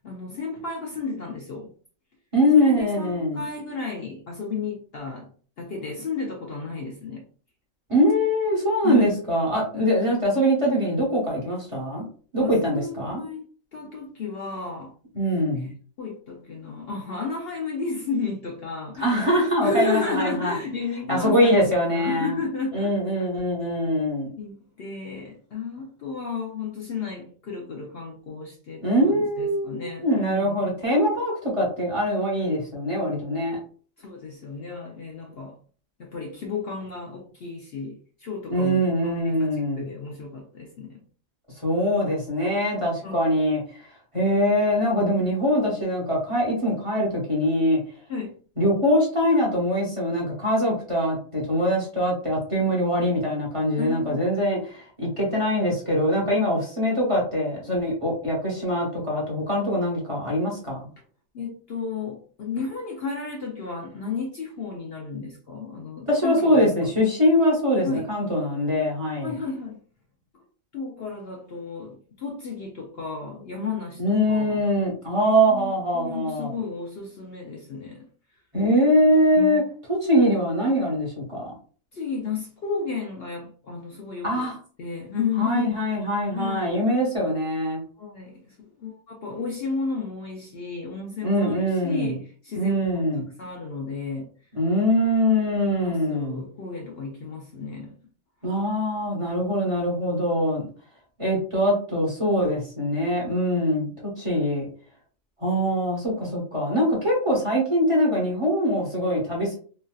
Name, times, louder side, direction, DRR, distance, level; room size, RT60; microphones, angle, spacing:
voice 1, 0.0-1.7 2.5-5.3 5.6-7.2 8.8-9.1 9.7-9.8 12.4-13.4 13.7-14.9 16.0-21.6 21.9-23.3 24.4-30.6 34.0-35.6 36.0-41.0 43.0-43.3 48.1-48.3 53.8-54.2 61.3-66.7 67.8-68.0 69.2-69.8 70.7-74.6 75.5-78.1 79.3-79.6 81.9-84.5 84.8-85.8 86.3-86.8 88.0-92.2 92.4-93.1 93.4-94.3 95.8-98.0 99.4-99.5, left 4 dB, 60° left, 0 dB, 0.7 m, -33 dB
voice 2, 2.3-3.4 7.9-12.0 12.3-13.2 15.1-15.7 19.0-20.5 21.1-22.4 22.7-24.3 28.8-33.6 38.5-39.8 41.6-47.8 48.6-60.9 66.1-69.4 74.0-76.5 78.5-79.6 79.9-81.5 84.2-84.6 85.4-87.8 91.2-92.2 92.5-93.2 94.6-96.4 98.4-100.7 101.2-104.7 105.4-109.5, equal, 25° right, -4 dB, 1.0 m, -23 dB
3.1 x 2.6 x 2.3 m, 0.42 s
omnidirectional pair, 1.4 m